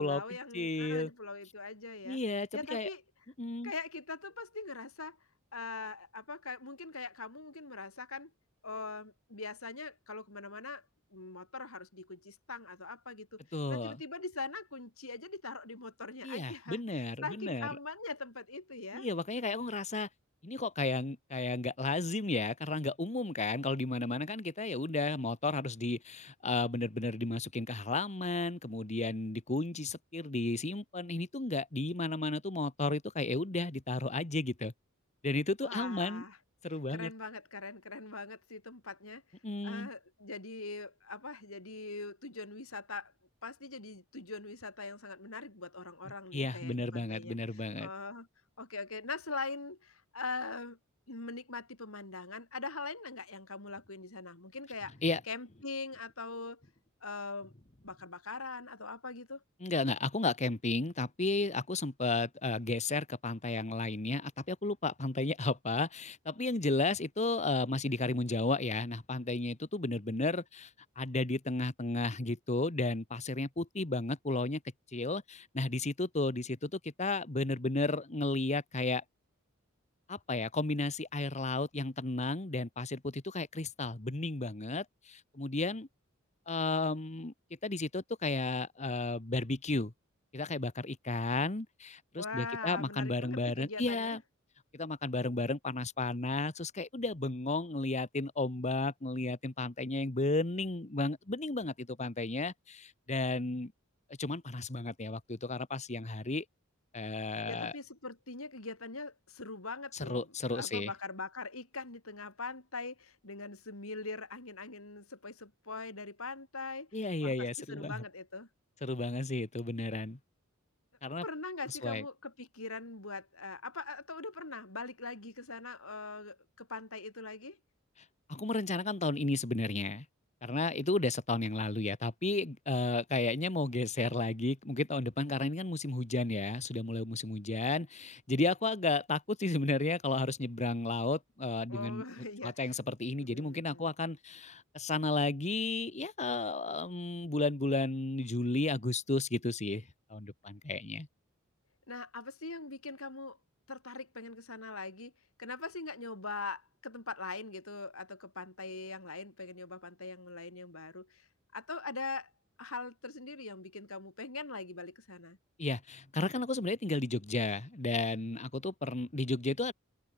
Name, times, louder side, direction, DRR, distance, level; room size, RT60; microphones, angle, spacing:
voice 1, 0.0-2.2 2.5-3.0 3.6-5.2 5.5-8.3 8.6-10.8 11.1-13.4 13.7-19.1 35.6-36.4 36.9-39.2 39.6-43.1 43.4-48.3 48.6-50.8 51.1-54.9 55.3-56.6 57.0-57.5 57.8-59.4 92.2-94.2 107.4-116.9 117.2-118.5 121.1-127.6 141.7-142.8 143.3-143.9 151.9-153.4 153.7-155.1 155.4-161.3 161.5-162.3 162.6-165.4, left 3 dB, 90° left, 4.8 m, -42 dB
voice 2, 0.5-1.1 2.0-2.9 3.4-3.7 13.5-14.0 16.2-17.7 18.9-20.1 20.4-34.7 35.2-36.2 36.6-37.1 39.4-39.9 46.3-47.9 55.0-55.2 59.6-70.7 71.0-74.6 74.9-79.0 80.1-85.9 86.5-87.3 87.6-89.9 90.3-94.2 94.7-103.7 104.2-106.4 106.9-107.7 109.9-110.9 116.9-118.0 118.8-120.2 121.0-121.2 121.8-122.0 128.3-130.0 130.4-142.0 142.4-151.1 165.6-169.7, left 2 dB, 35° left, 1.4 m, -33 dB
open air
head